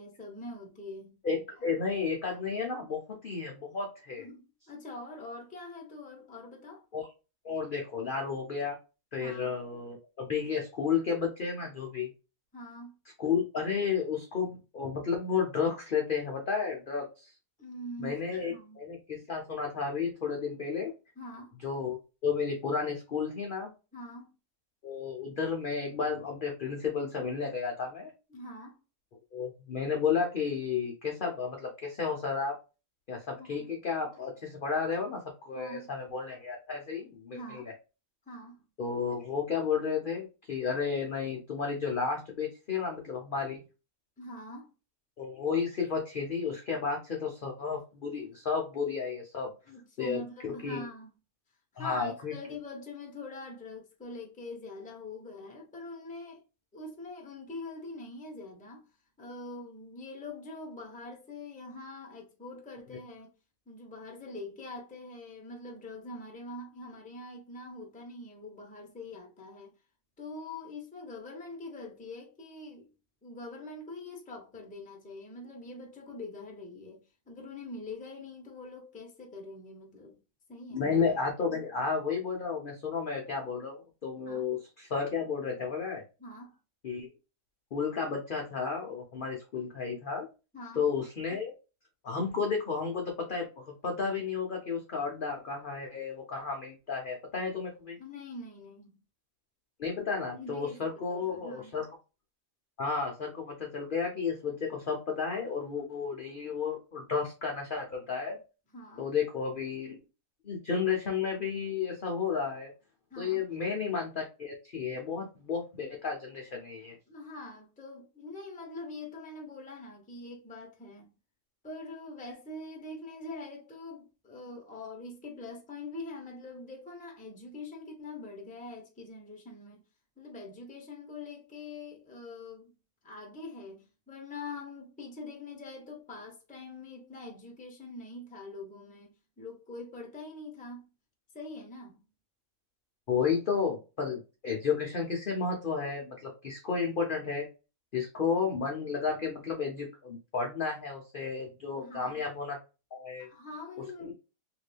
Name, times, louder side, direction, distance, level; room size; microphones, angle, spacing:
voice 1, 0.0-1.2 1.6-1.7 4.2-6.8 9.2-9.5 12.5-13.0 17.6-18.2 18.5-18.8 21.2-21.5 23.9-24.3 28.3-28.8 33.4-33.7 35.5-35.9 37.3-37.7 38.3-38.6 44.2-44.7 49.7-51.1 51.7-56.4 56.7-58.8 59.2-63.3 63.7-69.7 70.2-72.9 73.2-77.0 77.3-80.2 80.5-80.9 84.3-84.4 86.2-86.6 90.5-90.8 98.0-98.9 100.3-100.8 101.1-101.7 108.7-109.1 113.1-113.5 117.1-121.1 121.6-129.8 130.2-132.7 133.0-140.9 141.3-142.0 151.8-152.2 153.2-154.1, left 2 dB, 10° left, 0.5 m, -44 dB
voice 2, 1.2-4.3 6.9-7.1 7.4-8.8 9.1-12.1 13.2-17.3 18.0-20.9 21.6-23.7 24.8-28.1 29.3-32.6 33.1-37.7 38.8-43.6 45.2-49.5 50.0-50.8 51.8-52.3 80.7-86.0 86.8-87.1 87.7-90.3 90.8-91.5 92.0-98.0 99.8-101.9 102.8-108.4 109.0-109.9 110.4-112.7 113.2-116.9 143.1-147.5 147.9-152.6 152.9-153.3 154.0-154.1, left 5 dB, 55° left, 0.6 m, -32 dB
2.9 x 2.6 x 3.2 m
omnidirectional pair, 1.6 m